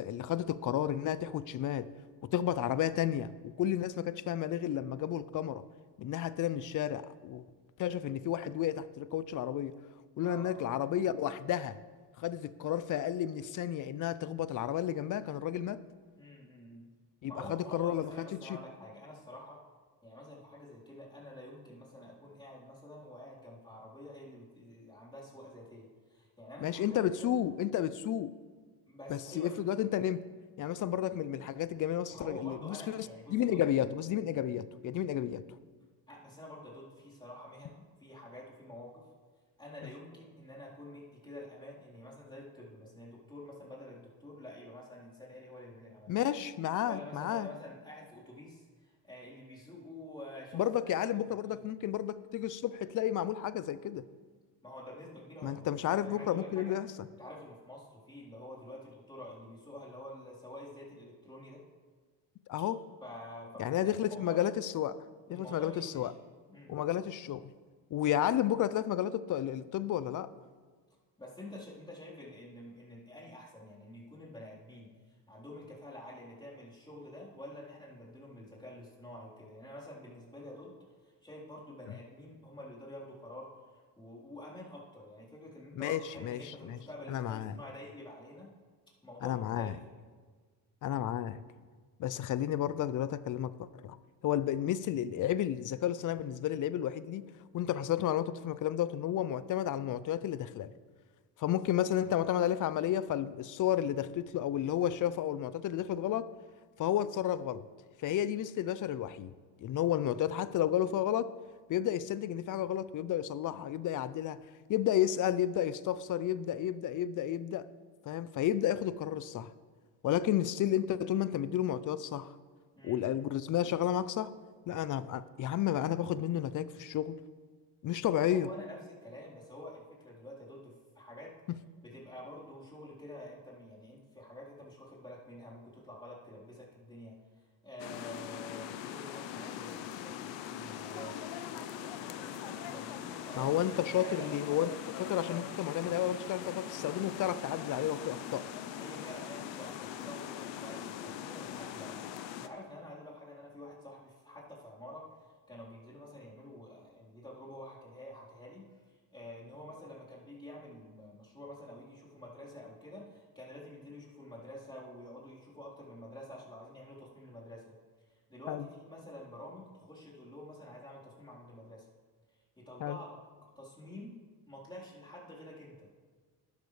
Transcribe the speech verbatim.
اللي خدت القرار انها تحود شمال وتخبط عربيه تانية، وكل الناس ما كانتش فاهمه ليه غير لما جابوا الكاميرا من الناحيه التانية من الشارع، واكتشف ان في واحد وقع تحت كاوتش العربيه، ولولا ان العربيه لوحدها خدت القرار في اقل من الثانيه انها تخبط العربيه اللي جنبها كان الراجل مات. امم يبقى خد خلاص القرار ولا ما بص بص خدش؟ هقول لك حاجه. انا الصراحه يعني مثلا في حاجه زي كده انا لا يمكن مثلا اكون قاعد مثلا وقاعد جنب عربيه هي اللي بت... عندها سواقه ذاتيه. يعني انا ماشي، كل انت ما بتسوق انت بتسوق بس بس افرض ايوه. دلوقتي انت نمت. يعني مثلا برضك من من الحاجات الجميله ما بس هو اللي برضه بص انا بص يعني دي بص من انا ايجابياته، بس دي من ايجابياته، يعني دي من ايجابياته. أ- بس انا برضه يا دود في صراحه مهن وفي حاجات وفي مواقف انا لا يمكن ان انا اكون مدي كده الامان اني مثلا زي الطب مثلا الدكتور مثلا بدل الدكتور لا يبقى مثلا انسان آلي هو اللي بيعمل العمليه. ماشي ولا معاك مثلا وانا معاك. مثلا قاعد في اتوبيس آه، اللي بيسوقه آه، شخص برضك يا عالم بكره مثلا. برضك ممكن برضك تيجي الصبح تلاقي معمول حاجه زي كده. ما هو ده بنسبه كبيره ما انت مش بس عارف بكره عايز بكره اقول لك ممكن ايه اللي حاجه. يحصل. انت عارف ان في مصر في اللي هو دلوقتي دكتوره اللي بيسوقها اللي هو السواق الذاتي الالكتروني ده. اهو. ف... يعني هي فبص دخلت في الموضوع مجالات السواقه، دخلت في الموضوع مجالات السواقه بيتمشي. مم. ومجالات الشغل. ويعلم بكره تلاقي في مجالات الط- الطب ولا لا؟ بس انت ش... انت شايف ان ان ان اني احسن يعني ان يكون البني ادمين عندهم الكفاءه العاليه اللي تعمل الشغل ده ولا ان احنا نبدلهم بالذكاء الاصطناعي وكده. يعني انا مثلا بالنسبه لي يا دود شايف برضو البني ادمين هم اللي يقدروا ياخدوا قرار و... وامان اكتر. يعني فكره ان انت برضو ماشي خايف انت في ماشي ماشي المستقبل انا الذكاء الاصطناعي ده معاك. يقلب علينا موضوع انا مختلف. معاك انا معاك. بس خليني برضك دلوقتي اكلمك بره. هو الب- الميزه اللي العيب الذكاء الاصطناعي بالنسبه لي العيب الوحيد ليه، وانت في حسابات المعلومات وتفهم الكلام دوت، ان هو معتمد على المعطيات اللي داخله له. فممكن مثلا انت معتمد عليه في عمليه، فالصور اللي دخلت له او اللي هو شافه او المعطيات اللي دخلت غلط، فهو اتصرف غلط. فهي دي مثل البشر الوحيد، ان هو المعطيات حتى لو جاله فيها غلط بيبدا يستنتج ان في حاجه غلط ويبدا يصلحها، يبدا يعدلها، يبدا يسال، يبدا يستفسر، يبدا يبدا يبدا يبدا فاهم، فيبدا ياخد القرار الصح. ولكن الستيل انت طول ما انت مديله معطيات صح امم والالجوريزميه شغاله معاك صح، لا انا هبقى- يا عم بقى انا باخد منه نتائج في الشغل مش ما هو طبيعيه. انا نفس الكلام. بس هو الفكره دلوقتي يا دود في حاجات بتبقى برضو شغل كده انت م- يعني انت في حاجات انت مش واخد بالك منها ممكن تطلع غلط تلبسك الدنيا. آه تفتكر مثلا حاجه زي السكيورتي ما هو انت شاطر ليه؟ هو انت فاكر عشان انت مهتم قوي وانت تعرف تعرف تستخدمه وبتعرف تعدل عليه لو في اخطاء؟ هي فعلا هي بتبقى اخطاء كتير قوي انت مش عارف تستخدمه بشكل عام. انت عارف ان انا عايز اقول لك حاجه ان انا في واحد صاحبي في حتى في عماره كانوا بينزلوا مثلا يعملوا آه، يعني دي تجربه هو حكاها حكاها لي. آه، ان هو مثلا لما كان بيجي يعمل م- مشروع مثلا او يجي يشوفوا مدرسه او كده كان لازم ينزلوا يشوفوا المدرسه ويقعدوا يشوفوا اكتر من مدرسه عشان لو عايزين يعملوا تصميم لمدرسه. حلو. دلوقتي في مثلا برامج تخش تقول لهم مثلا عايز اعمل تصميم عند مدرسه يطلع حلو. لك تصميم ما طلعش لحد غيرك انت.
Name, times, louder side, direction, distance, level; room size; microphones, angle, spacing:
voice 1, 0.0-1.9 2.3-5.6 6.0-7.4 7.8-9.7 10.2-11.8 12.2-15.8 17.2-18.6 26.6-28.3 29.1-30.2 30.6-35.4 46.1-47.5 50.5-54.0 55.4-57.1 62.5-62.8 63.6-65.0 65.3-66.1 66.7-67.4 67.9-70.3 85.8-86.8 87.1-87.6 89.2-89.8 90.8-91.4 92.0-94.0 94.2-97.3 97.5-100.7 101.4-106.3 106.8-107.6 108.0-109.3 109.6-111.3 111.7-114.4 114.7-117.7 118.1-119.5 120.0-122.3 122.8-124.3 124.7-127.2 127.8-128.5 131.5-131.6 143.4-148.5 168.5-168.7 172.8-173.0, left 11 dB, 45° left, 0.5 m, -32 dB
voice 2, 10.2-10.5 16.2-16.9 17.3-19.6 20.0-26.9 27.2-27.3 28.9-29.6 32.1-33.6 36.1-39.0 39.6-46.2 46.9-51.1 51.4-51.6 54.6-55.7 55.9-56.7 57.2-61.6 63.0-64.4 65.3-66.2 66.5-66.7 71.2-80.7 81.0-83.5 84.0-88.5 89.0-89.7 122.8-123.0 128.3-131.3 131.8-137.2 137.6-141.7 142.0-144.7 148.7-155.1 155.5-167.7 168.3-171.9 172.6-173.2 173.6-174.2 174.5-175.9, left 1 dB, 10° left, 3.8 m, -48 dB
sound 1, 137.8-152.5, left 10 dB, 80° left, 0.7 m, -42 dB
11.5 x 11.5 x 3.3 m
cardioid pair, 95°, 44 cm